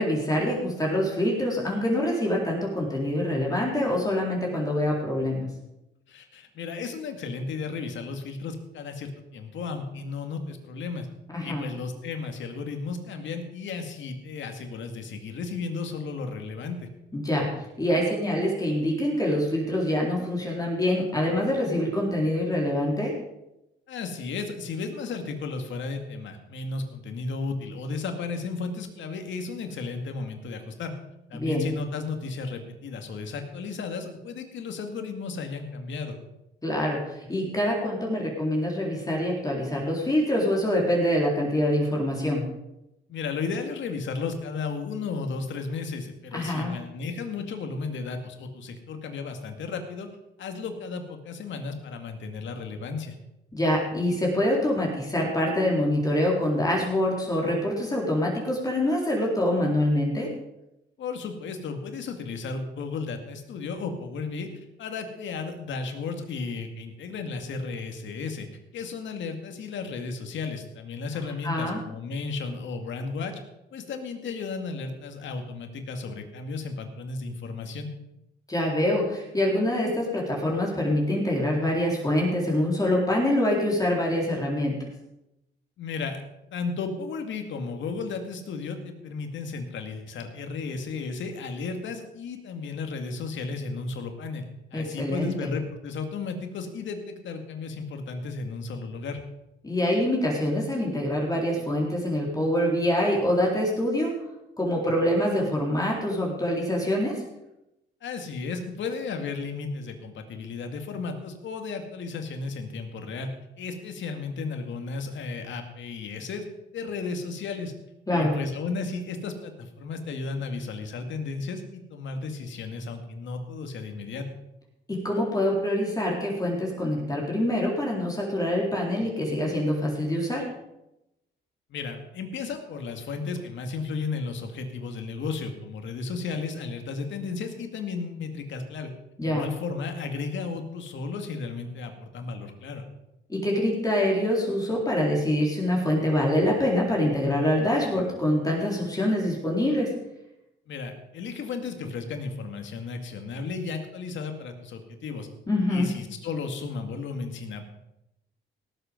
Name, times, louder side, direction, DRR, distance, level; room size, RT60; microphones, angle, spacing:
voice 1, 0.0-5.5 11.3-11.6 17.1-17.5 17.8-23.1 31.3-31.7 36.6-42.5 46.3-46.7 53.5-60.3 71.4-71.8 78.5-84.8 94.7-95.5 99.6-104.1 104.6-107.2 118.1-118.3 124.9-130.4 139.2-139.4 143.3-149.9 155.5-155.9, left 1 dB, 20° left, -2 dB, 4.0 m, -25 dB
voice 2, 6.1-11.1 11.4-16.9 23.9-30.9 31.3-36.2 43.1-50.1 50.4-53.1 61.0-64.5 64.8-68.5 68.7-73.4 73.7-77.9 85.8-86.2 86.5-94.4 94.7-99.2 108.0-113.3 113.6-116.5 116.7-117.7 118.1-124.3 131.7-138.9 139.2-142.8 150.7-155.3 155.7-157.7, left 4 dB, 70° left, 5 dB, 2.2 m, -34 dB
17.5 x 8.2 x 5.3 m, 0.88 s
cardioid pair, 90°, 20 cm